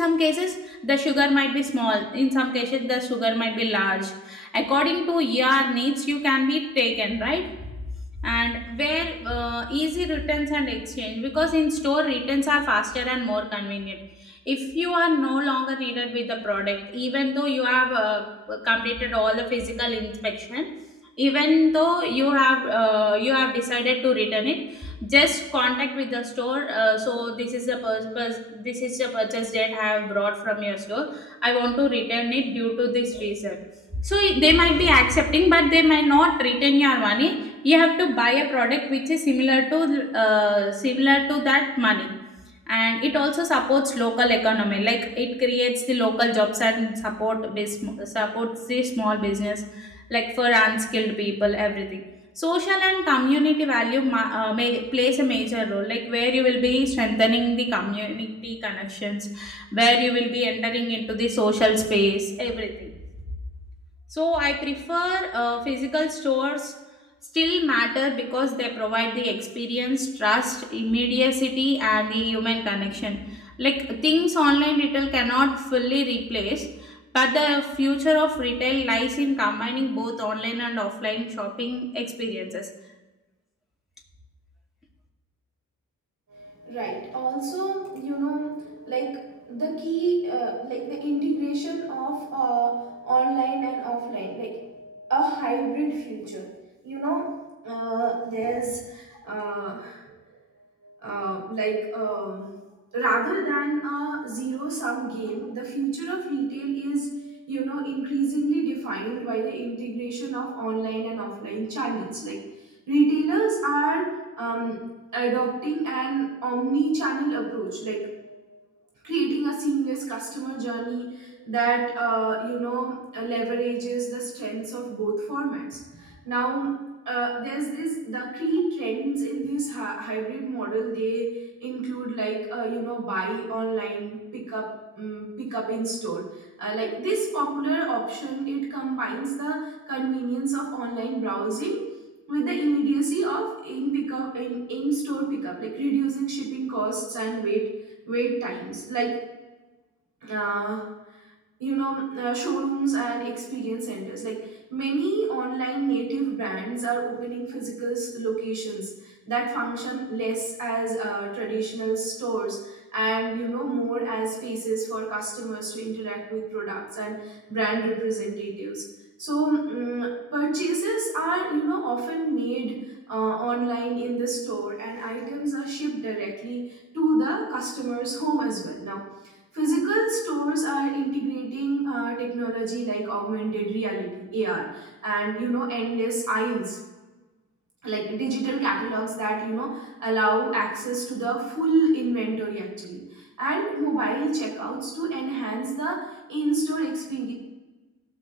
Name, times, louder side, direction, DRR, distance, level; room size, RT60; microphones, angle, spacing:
voice 1, 0.0-7.4 8.2-14.0 14.2-20.7 21.2-33.6 34.0-42.1 42.7-52.0 52.4-62.9 64.1-66.7 67.3-73.8 74.0-82.7, left 1 dB, ahead, -4 dB, 2.4 m, -23 dB
voice 2, 86.3-96.5 96.8-97.3 97.6-100.1 100.8-102.6 102.9-112.4 112.9-114.1 114.4-114.8 115.1-118.3 119.0-126.7 127.1-131.3 131.6-134.7 135.0-136.2 136.6-141.8 142.3-147.6 148.1-149.1 150.2-150.8 151.6-154.4 154.7-158.9 159.3-168.8 169.2-179.0 179.5-186.8 187.8-196.0 196.3-197.3, right 3 dB, 90° right, -2 dB, 4.4 m, -27 dB
16.5 x 6.3 x 4.7 m, 1.1 s
cardioid pair, 80°, 31 cm